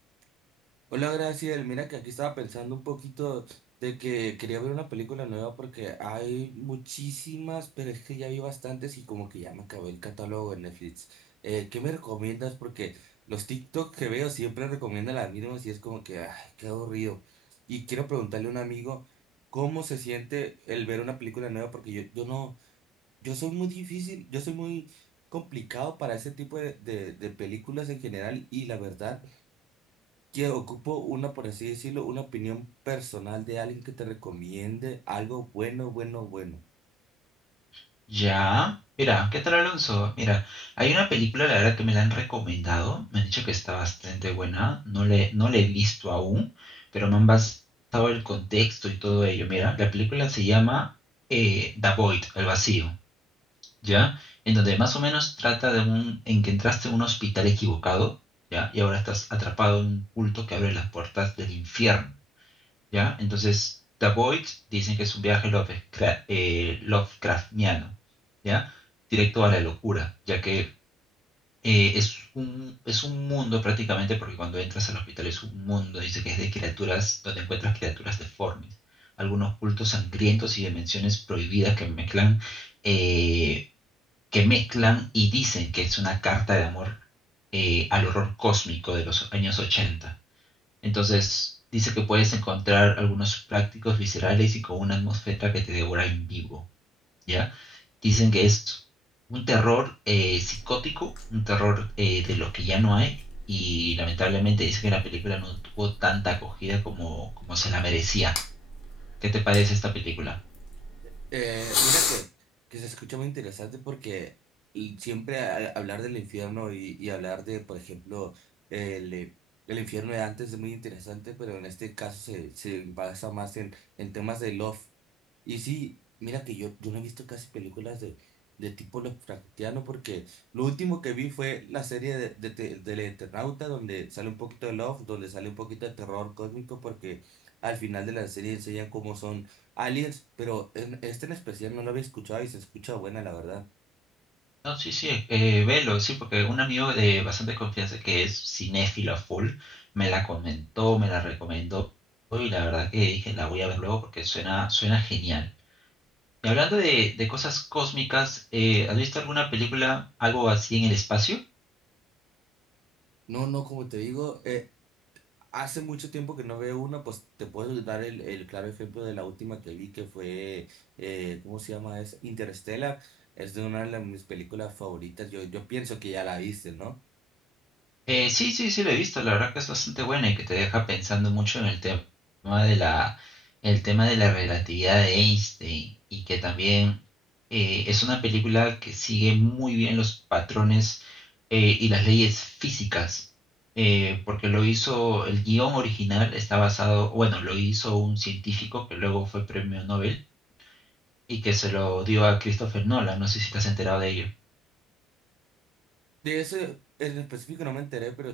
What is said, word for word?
Hola, Graciela. Mira que aquí estaba pensando un poquito de que quería ver una película nueva porque hay muchísimas, pero es que ya vi bastantes y como que ya me acabé el catálogo de Netflix. Eh, ¿qué me recomiendas? Porque los TikTok que veo siempre recomiendan las mismas y es como que, ay, qué aburrido. Y quiero preguntarle a un amigo cómo se siente el ver una película nueva porque yo, yo no, yo soy muy difícil, yo soy muy complicado para ese tipo de, de de películas en general y la verdad que ocupo una, por así decirlo, una opinión personal de alguien que te recomiende algo bueno, bueno, bueno. Ya, mira, ¿qué tal Alonso? Mira, hay una película, la verdad que me la han recomendado, me han dicho que está bastante buena, no le, no la he visto aún, pero me han basado el contexto y todo ello. Mira, la película se llama eh, The Void, el vacío, ¿ya? En donde más o menos trata de un, en que entraste a un hospital equivocado, ¿ya? Y ahora estás atrapado en un culto que abre las puertas del infierno. ¿Ya? Entonces, The Void dicen que es un viaje Lovecra- eh, Lovecraftiano, ¿ya? Directo a la locura, ya que eh, es un, es un mundo prácticamente, porque cuando entras al hospital es un mundo, dice que es de criaturas, donde encuentras criaturas deformes, algunos cultos sangrientos y dimensiones prohibidas que mezclan, eh, que mezclan y dicen que es una carta de amor eh, al horror cósmico de los años ochenta. Entonces, dice que puedes encontrar algunos prácticos viscerales y con una atmósfera que te devora en vivo, ¿ya? Dicen que es un terror eh, psicótico, un terror eh, de lo que ya no hay, y lamentablemente dice que la película no tuvo tanta acogida como, como se la merecía. ¿Qué te parece esta película? Eh, mira que, que se escucha muy interesante porque y siempre a- hablar del infierno y, y hablar de, por ejemplo, el, eh, el infierno de antes es muy interesante, pero en este caso se, se basa más en, en temas de love. Y sí, mira que yo, yo no he visto casi películas de, de tipo Lovecraftiano porque lo último que vi fue la serie de, de, de- del Eternauta donde sale un poquito de love, donde sale un poquito de terror cósmico porque al final de la serie enseñan cómo son aliens, pero en, este en especial no lo había escuchado y se escucha buena, la verdad. No, sí, sí, eh, velo, sí, porque un amigo de bastante confianza que es cinéfilo a full me la comentó, me la recomendó y la verdad que dije la voy a ver luego porque suena, suena genial. Y hablando de, de cosas cósmicas, eh, ¿has visto alguna película, algo así en el espacio? No, no, como te digo, eh, hace mucho tiempo que no veo una, pues te puedo dar el, el claro ejemplo de la última que vi, que fue, eh, ¿cómo se llama? Es Interstellar. Es de una de las- mis películas favoritas. Yo, yo pienso que ya la viste, ¿no? Eh, sí, sí, sí, la he visto, la verdad que es bastante buena y que te deja pensando mucho en el tema de la, el tema de la relatividad de Einstein y que también eh, es una película que sigue muy bien los patrones eh, y las leyes físicas, eh, porque lo hizo, el guión original está basado, bueno, lo hizo un científico que luego fue premio Nobel y que se lo dio a Christopher Nolan, no sé si te has enterado de ello. De ese en específico no me enteré, pero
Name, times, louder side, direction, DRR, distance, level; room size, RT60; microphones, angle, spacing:
voice 1, 0.9-17.2 17.7-19.0 19.5-22.5 23.2-25.0 25.3-29.4 30.3-36.6 111.3-112.2 112.7-114.3 114.7-118.4 118.7-119.3 119.7-124.8 125.5-125.9 126.2-128.1 128.6-137.4 137.6-143.6 163.3-164.6 165.5-176.9 206.2-208.3, right 9 dB, 70° right, 8 dB, 0.4 m, -34 dB
voice 2, 38.1-47.5 47.9-50.8 51.3-52.9 53.8-58.1 58.5-62.1 62.9-63.7 64.0-67.9 68.4-68.8 69.1-70.6 71.6-78.6 79.2-83.6 84.3-86.9 87.5-90.1 90.8-96.6 97.3-98.8 99.3-103.1 103.5-108.3 109.2-110.4 144.6-151.9 152.3-155.5 156.4-161.4 178.1-182.0 182.4-187.0 187.5-191.3 191.5-193.2 193.8-200.1 201.3-204.3, equal, 15° left, -3 dB, 0.5 m, -25 dB
Using My Inhaler, 100.2-112.2, left 3 dB, 75° left, 0.6 m, -34 dB
2.4 x 2.1 x 2.4 m, 0.23 s
cardioid pair, 160°, 0 cm